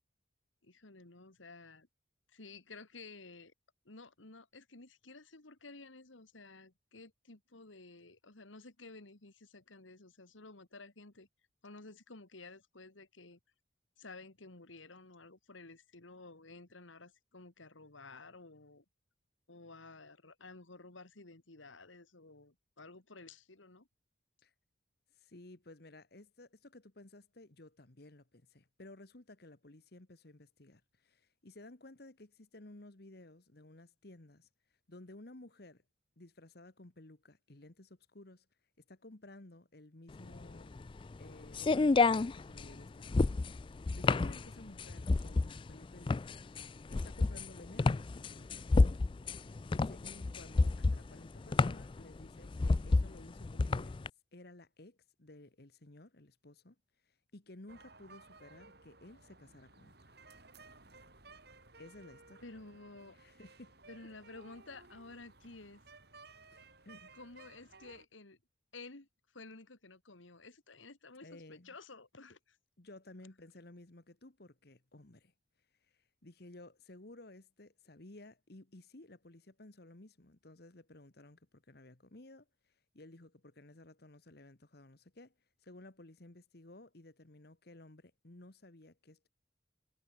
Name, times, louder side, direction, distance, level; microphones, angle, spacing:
voice 1, 0.6-1.9 2.3-3.5 3.8-11.3 11.6-13.4 14.0-18.8 19.5-23.9 62.4-63.2 63.9-65.8 67.1-68.4 68.7-72.6, left 3 dB, 90° left, 2.4 m, -53 dB
voice 2, 25.1-35.8 36.2-38.5 38.9-40.7 41.2-43.5 43.8-46.4 46.7-49.0 49.7-54.0 54.3-56.7 57.0-60.1 61.8-62.4 63.1-63.8 66.5-67.1 71.2-71.7 72.8-75.3 75.6-89.3, left 2 dB, 55° left, 1.5 m, -55 dB
sound 1, 40.2-54.1, left 3 dB, 25° left, 0.3 m, -30 dB
sound 2, 57.7-68.1, right 3 dB, 55° right, 5.5 m, -58 dB
head